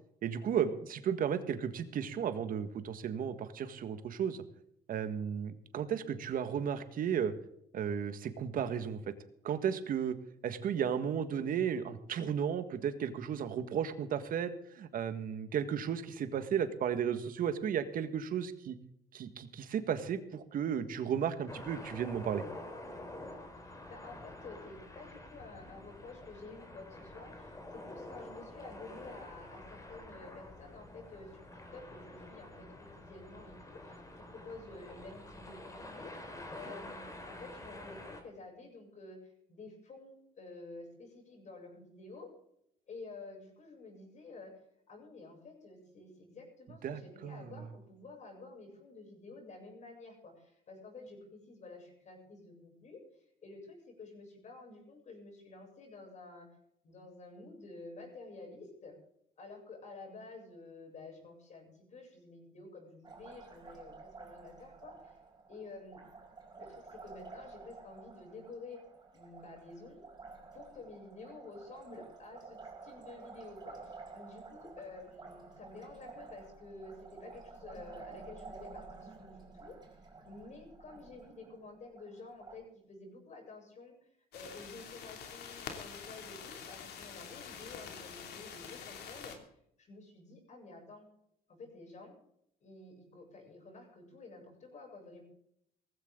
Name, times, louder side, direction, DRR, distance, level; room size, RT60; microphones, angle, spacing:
voice 1, 0.2-4.4 4.9-7.3 7.7-9.0 9.4-10.2 10.4-18.8 19.1-22.4 46.8-47.5, right 8 dB, 55° right, 10 dB, 1.7 m, -34 dB
sound 1, 21.5-38.2, left 1 dB, 20° left, 3.8 m, -48 dB
voice 2, 23.5-42.3 42.9-44.6 44.9-53.0 53.4-56.5 56.8-59.0 59.4-65.1 65.5-66.0 66.6-68.8 69.1-70.0 70.5-79.8 80.2-84.0 84.3-89.4 89.8-91.1 91.5-92.2 92.6-95.2, left 3 dB, 45° left, 2 dB, 7.4 m, -51 dB
Liquid, 63.0-82.6, right 4 dB, 25° right, 5.3 m, -52 dB
sound 2, 84.3-89.4, left 7 dB, 70° left, 2.9 m, -46 dB
18.0 x 15.5 x 3.9 m, 0.74 s
cardioid pair, 110°, 17 cm